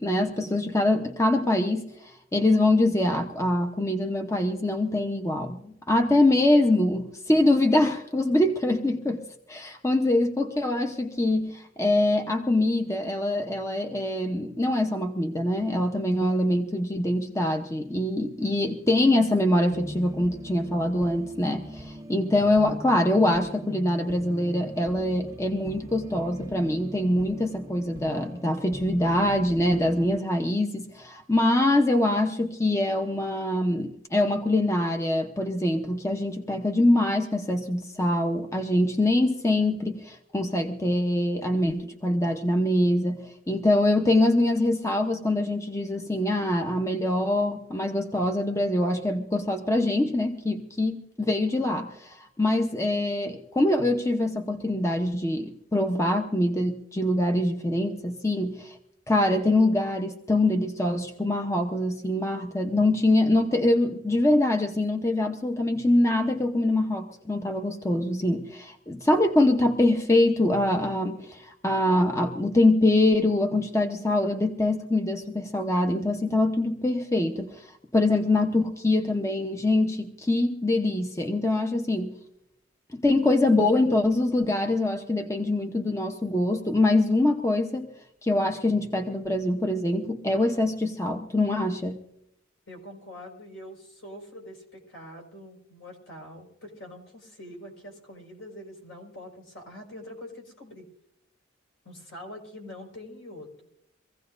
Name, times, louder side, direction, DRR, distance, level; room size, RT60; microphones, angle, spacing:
voice 1, 0.0-9.2 9.5-58.8 59.1-82.1 82.9-87.9 88.2-92.0, left 1 dB, 15° left, 4 dB, 0.8 m, -24 dB
sound 1, 19.7-30.2, equal, 15° right, 0.5 m, -41 dB
voice 2, 92.7-100.9 101.9-103.5, left 1 dB, 70° left, 1 dB, 5.0 m, -44 dB
25.0 x 16.0 x 2.6 m, 0.79 s
head